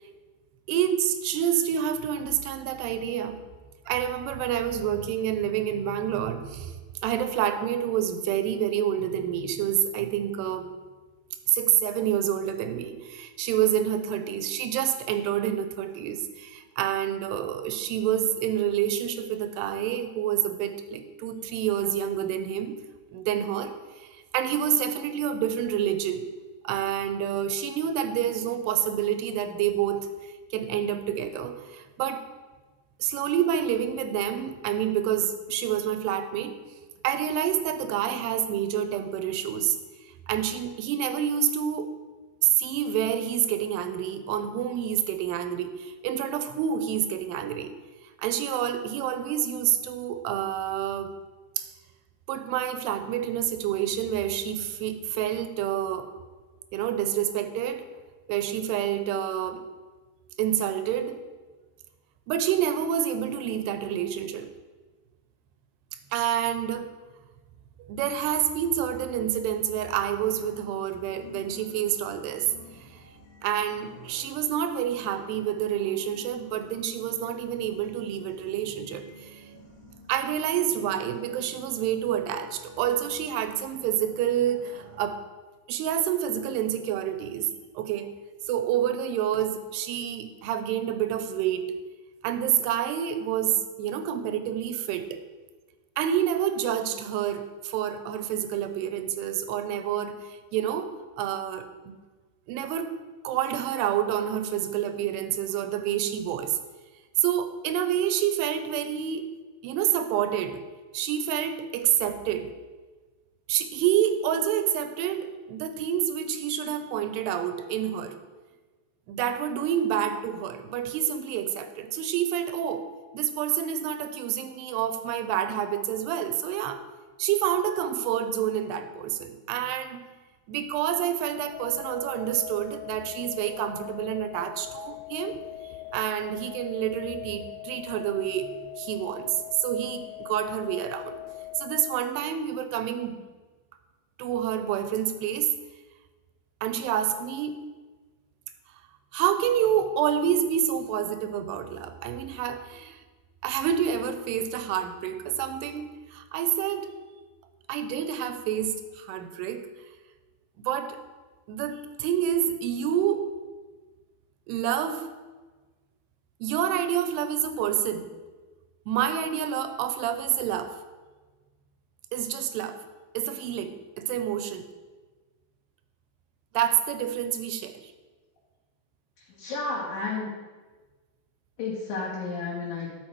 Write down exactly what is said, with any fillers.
It's just you have to understand that idea. I remember when I was working and living in Bangalore, I had a flatmate who was very, very older than me. She was, I think, uh, six, seven years older than me. She was in her thirties. She just entered in her thirties. And uh, she was in a relationship with a guy who was a bit like two, three years younger than him, than her. And he was definitely of different religion. And uh, she knew that there's no possibility that they both can end up together. But slowly by living with them, I mean, because she was my flatmate, I realized that the guy has major temper issues. And she, he never used to see where he's getting angry, on whom he's getting angry, in front of who he's getting angry. And she all he always used to uh, put my flatmate in a situation where she fe- felt uh, you know disrespected, where she felt uh, insulted, but she never was able to leave that relationship. And there has been certain incidents where I was with her where, when she faced all this, and she was not very happy with the relationship, but then she was not even able to leave it relationship. I realized why, because she was way too attached. Also, she had some physical, uh, she has some physical insecurities. Okay, so over the years, she have gained a bit of weight, and this guy was, you know, comparatively fit, and he never judged her for her physical appearances, or never, you know, uh, never called her out on her physical appearances or the way she was. So, in a way, she felt very, you know, supported. She felt accepted. She, he also accepted the things which he should have pointed out in her that were doing bad to her, but he simply accepted. So she felt, oh, this person is not accusing me of my bad habits as well. So yeah, she found a comfort zone in that person. And because I felt that person also understood that she is very comfortable and attached to him, and he can literally te- treat her the way he wants. So he got her way around. So this one time we were coming to her boyfriend's place, and she asked me, how can you always be so positive about love? I mean, have, haven't you ever faced a heartbreak or something? I said, I did have faced heartbreak, but the thing is, you love, your idea of love is a person. My idea lo- of love is a love. It's just love. It's a feeling. It's an emotion. That's the difference we share. Yeah, and exactly. I mean, I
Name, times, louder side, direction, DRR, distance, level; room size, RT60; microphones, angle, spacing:
voice 1, 0.7-3.4 3.9-6.7 7.0-10.7 11.5-22.8 23.1-23.7 24.0-24.1 24.3-26.2 26.6-30.1 30.5-32.2 33.0-36.6 37.0-39.8 40.3-41.9 42.4-47.7 48.2-51.2 51.6-51.7 52.3-56.1 56.7-57.9 58.3-59.6 60.4-61.2 62.3-64.5 66.1-66.9 67.8-72.5 73.4-79.4 80.1-85.2 85.7-87.5 87.8-88.1 88.5-91.7 92.2-95.2 96.0-101.9 102.5-103.0 103.2-106.6 107.2-109.3 109.6-110.6 110.9-112.5 113.5-118.2 119.1-122.9 123.1-126.8 127.2-130.0 130.5-135.4 135.9-141.2 141.6-143.2 144.2-145.5 146.6-147.6 149.1-153.0 153.4-156.9 157.7-159.7 160.6-161.0 161.5-163.3 164.5-165.1 166.4-168.1 168.9-170.8 172.1-172.8 173.1-174.7 176.5-177.8, right 10 dB, 85° right, 9 dB, 2.7 m, -28 dB
sound 1, 70.2-85.1, left 1 dB, 35° left, 2.2 m, -51 dB
sound 2, 131.5-142.0, left 19 dB, 80° left, 2.5 m, -41 dB
voice 2, 179.3-180.3 181.6-182.9, left 3 dB, 65° left, -6 dB, 3.0 m, -32 dB
11.0 x 6.1 x 4.5 m, 1.3 s
omnidirectional pair, 4.7 m